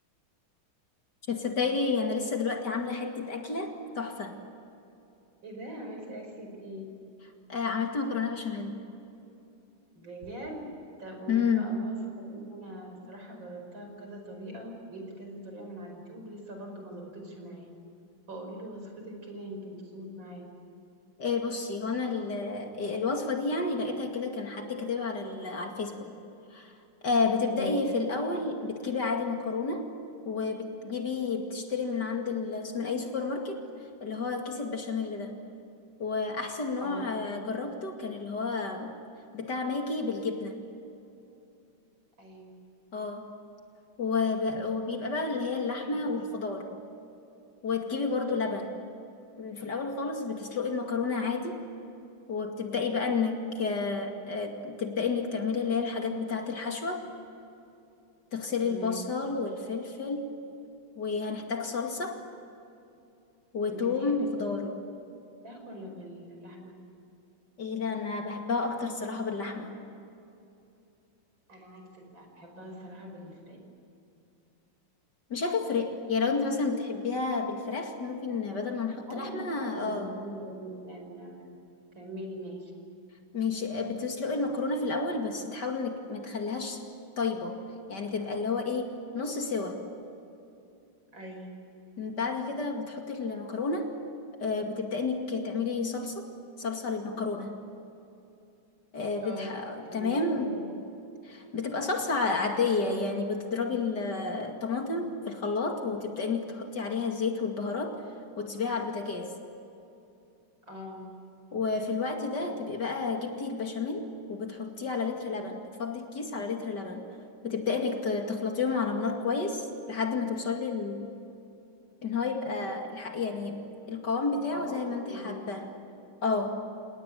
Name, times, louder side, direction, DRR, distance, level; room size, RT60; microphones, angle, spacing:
voice 1, 1.3-4.3 7.5-8.8 11.3-11.8 21.2-26.1 26.5-26.7 27.0-29.9 30.2-33.6 34.0-35.3 36.0-38.9 39.3-40.6 42.9-43.2 44.0-46.7 47.6-48.7 49.4-51.6 52.3-57.0 58.3-60.3 61.0-62.2 63.5-64.8 67.6-69.7 75.3-80.1 83.3-86.8 87.2-87.6 87.9-89.8 92.0-93.9 94.4-96.3 96.6-97.6 98.9-100.5 101.2-108.0 108.4-109.3 111.5-117.0 117.4-121.1 122.0-123.6 123.9-125.6 126.2-126.5, left 4 dB, 50° left, 3 dB, 2.8 m, -31 dB
voice 2, 5.4-6.9 10.0-10.7 11.0-17.7 18.3-20.5 27.5-27.8 36.8-37.2 42.2-42.5 52.8-53.0 58.6-59.0 63.7-64.4 64.8-65.0 65.4-66.7 71.5-73.6 79.1-81.4 82.0-82.7 91.1-91.5 99.2-99.6 99.9-100.8 110.7-111.1 112.4-112.6 124.5-125.6, equal, 60° right, 2 dB, 6.0 m, -42 dB
29.0 x 18.5 x 8.9 m, 2.7 s
omnidirectional pair, 2.3 m